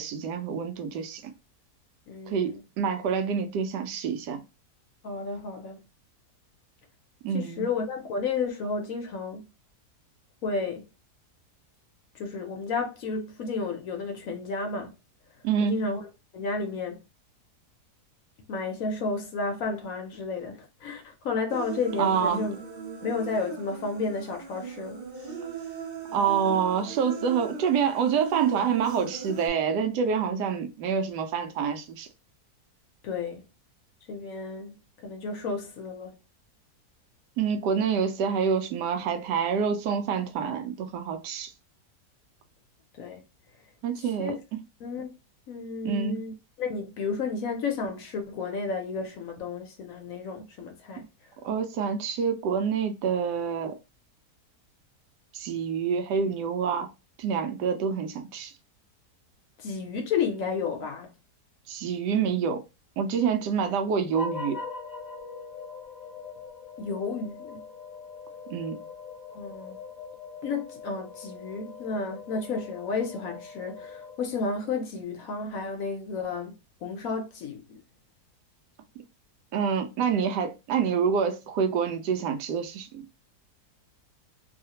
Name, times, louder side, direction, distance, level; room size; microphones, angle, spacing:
voice 1, 0.0-1.3 2.3-4.4 7.2-7.7 15.4-15.8 22.0-22.4 26.1-32.1 37.4-41.5 43.8-44.6 45.8-46.2 51.4-53.7 55.3-56.9 57.2-58.5 61.7-62.6 63.0-64.6 68.5-68.9 79.5-83.1, right 6 dB, 85° right, 1.2 m, -27 dB
voice 2, 2.1-2.6 5.0-5.8 7.3-9.4 10.4-10.8 12.1-14.9 15.7-16.0 16.3-17.0 18.5-22.6 23.0-25.0 33.0-33.4 34.1-34.7 35.0-36.1 43.0-43.2 44.2-44.4 44.8-45.1 45.5-51.0 59.6-61.1 66.8-67.6 69.3-69.8 70.4-77.8, left 4 dB, 70° left, 0.9 m, -32 dB
Human voice, 21.5-29.5, right 6 dB, 50° right, 0.7 m, -39 dB
sound 1, 64.1-74.6, left 4 dB, 35° left, 0.8 m, -42 dB
2.7 x 2.4 x 2.8 m
omnidirectional pair, 1.8 m